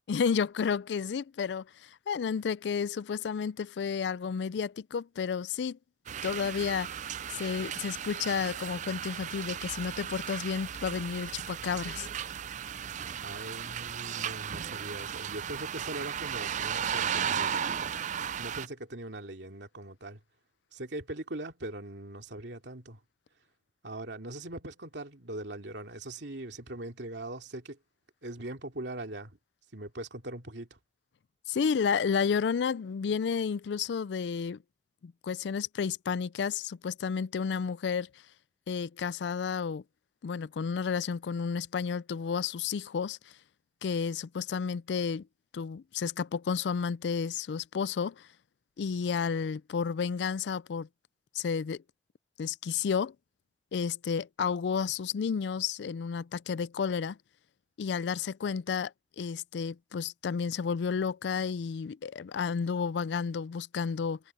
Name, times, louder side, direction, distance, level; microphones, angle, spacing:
voice 1, 0.1-5.8 6.2-6.9 7.3-12.1 31.5-34.6 35.0-38.1 38.7-39.8 40.2-43.2 43.8-45.3 45.5-48.3 48.8-50.9 51.3-51.8 52.4-53.1 53.7-57.2 57.8-64.2, left 6 dB, 70° left, 0.4 m, -31 dB
Rainy Day, 6.1-18.7, right 8 dB, 45° right, 0.4 m, -35 dB
voice 2, 13.2-20.2 20.7-23.0 23.8-27.8 28.2-29.4 29.7-30.8, right 1 dB, 75° right, 2.7 m, -41 dB
head